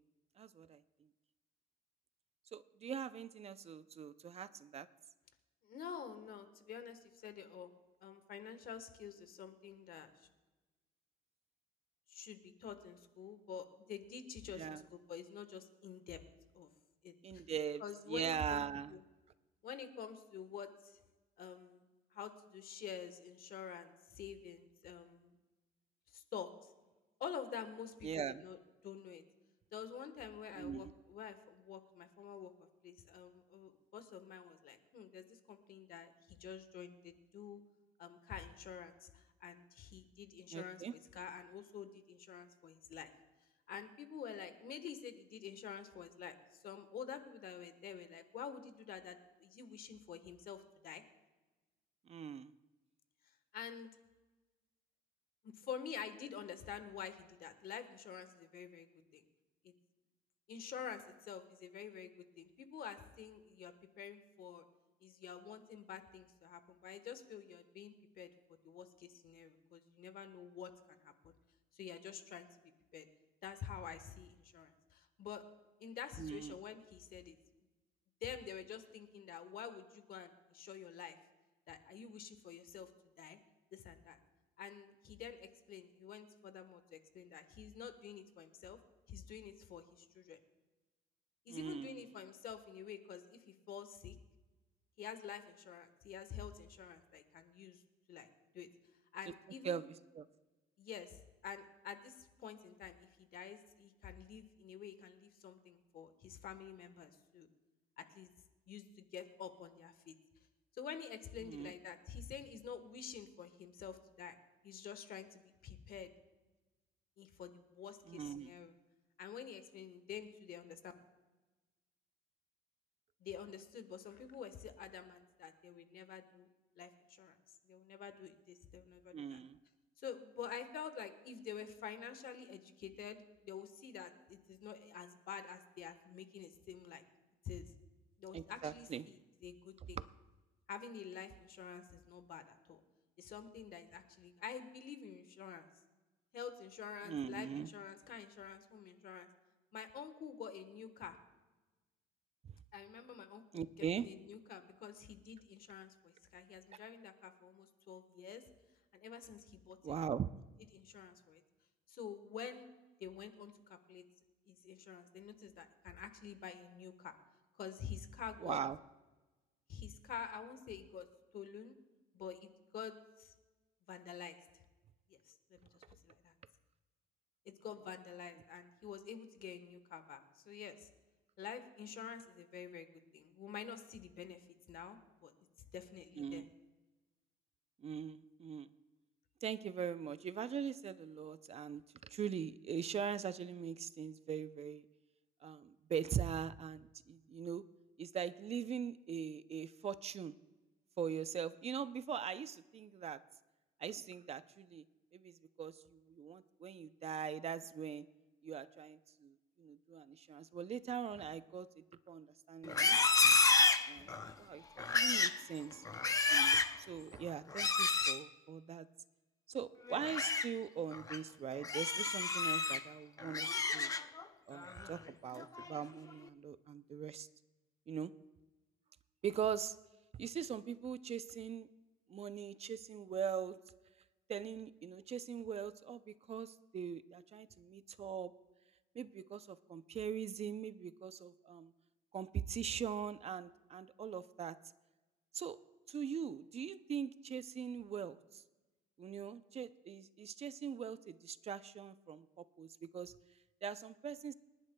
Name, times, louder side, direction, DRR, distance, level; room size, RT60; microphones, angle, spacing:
voice 1, 0.4-0.8 2.5-4.9 14.6-14.8 17.2-17.8 18.1-19.0 28.0-28.4 30.6-30.9 40.5-40.9 52.1-52.5 76.2-76.6 91.5-92.0 99.6-99.9 100.1-100.3 111.4-111.7 118.1-118.5 129.1-129.6 138.3-139.0 140.0-140.1 147.0-147.7 153.5-154.0 159.8-160.3 168.4-168.8 186.2-186.5 187.8-188.7 189.4-194.9 195.4-197.6 198.0-200.4 201.0-203.2 203.8-204.8 205.1-208.1 208.4-213.1 213.8-214.6 214.9-215.8 216.3-218.9 219.5-223.9 224.5-227.3 227.9-228.1 229.2-229.8 230.1-231.7 232.1-233.6 234.3-238.3 239.0-241.7 242.1-244.6 245.3-245.6 245.9-248.4 249.0-253.1 253.6-254.3, right 8 dB, 40° right, 14 dB, 0.5 m, -42 dB
voice 2, 5.6-7.7 8.0-10.3 12.1-16.2 16.5-16.7 17.0-17.4 17.8-18.6 18.9-19.0 19.6-21.0 21.4-21.8 22.1-25.3 26.1-26.7 27.2-28.6 28.8-29.2 29.7-37.6 38.0-43.1 43.7-51.0 53.5-53.9 55.4-59.2 59.6-59.7 60.5-64.6 65.0-68.3 68.6-71.3 71.7-72.6 72.9-73.1 73.4-75.4 75.8-77.4 78.2-81.2 81.7-82.9 83.2-83.4 83.7-84.2 84.6-88.8 89.1-90.4 91.5-94.1 95.0-97.8 98.1-98.3 98.5-98.7 99.1-99.8 100.8-107.5 108.0-108.3 108.7-110.1 110.8-114.4 114.6-116.1 117.2-118.8 119.2-120.9 123.2-126.5 126.8-127.4 127.6-129.4 130.0-137.0 137.4-137.6 138.2-140.0 140.7-142.8 143.2-145.7 146.3-149.3 149.7-151.2 152.7-158.4 158.9-159.9 160.7-161.4 161.9-162.7 163.0-164.0 164.5-167.1 167.6-168.6 169.7-171.1 171.3-171.7 172.1-173.3 173.9-174.4 175.1-176.3 177.4-180.9 181.4-185.3 185.7-186.5, left 8 dB, 60° left, 10 dB, 1.2 m, -49 dB
Livestock farm animals working animals, 212.6-214.3 214.8-215.4 215.9-216.8 217.5-218.2 219.9-220.5 220.9-221.2 221.6-222.8 223.2-224.2 224.6-225.0 225.4-225.8, left 4 dB, 20° left, 0.5 m, -31 dB
28.5 x 11.0 x 2.2 m, 1.1 s
cardioid pair, 110°, 17 cm